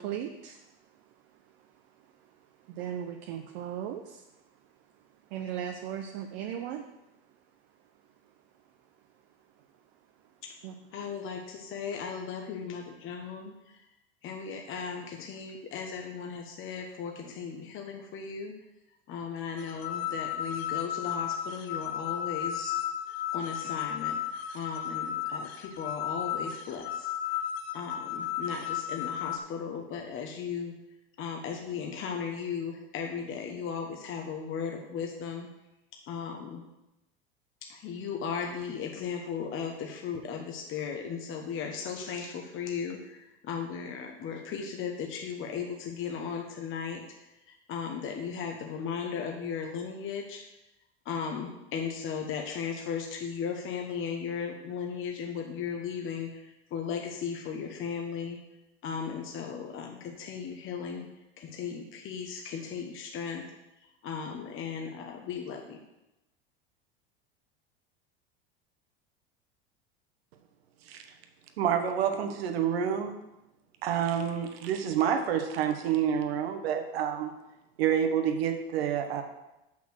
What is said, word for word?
complete. Then we can close. Any last words from anyone? I would like to say I love you, Mother Joan, and we um, continue, as everyone has said, for continued healing for you. Um, and I know that when you go to the hospital, you are always on assignment, um, and uh, people are always blessed, um, not just in the hospital, but as you, um, as we encounter you every day, you always have a word of wisdom. Um, You are the example of the fruit of the Spirit, and so we are so thankful for you. Um, we're, we're appreciative that you were able to get on tonight, um, that you have the reminder of your lineage, um, and so that transfers to your family and your lineage and what you're leaving for legacy for your family. Um, and so um, continue healing, continue peace, continue strength, um, and uh, we love you. Marva, welcome to the room. Um, this is my first time seeing you in a room, but um, you're able to get the uh,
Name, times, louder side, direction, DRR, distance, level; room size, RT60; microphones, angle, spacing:
voice 1, 0.0-10.8, right 9 dB, 65° right, 3 dB, 0.8 m, -41 dB
voice 2, 10.9-13.9 14.2-18.5 19.1-22.8 23.3-24.2 24.5-27.1 27.7-30.7 31.2-35.5 36.1-36.6 37.6-50.5 51.0-58.4 58.8-61.1 61.4-63.5 63.8-65.8, left 6 dB, 45° left, 2 dB, 1.0 m, -36 dB
sound 1, 19.6-29.4, left 10 dB, 80° left, 0.8 m, -34 dB
voice 3, 71.6-73.1 73.8-77.3 77.8-79.2, right 8 dB, 80° right, 6 dB, 1.2 m, -28 dB
6.3 x 5.7 x 6.3 m, 0.95 s
hypercardioid pair, 90°, 30 cm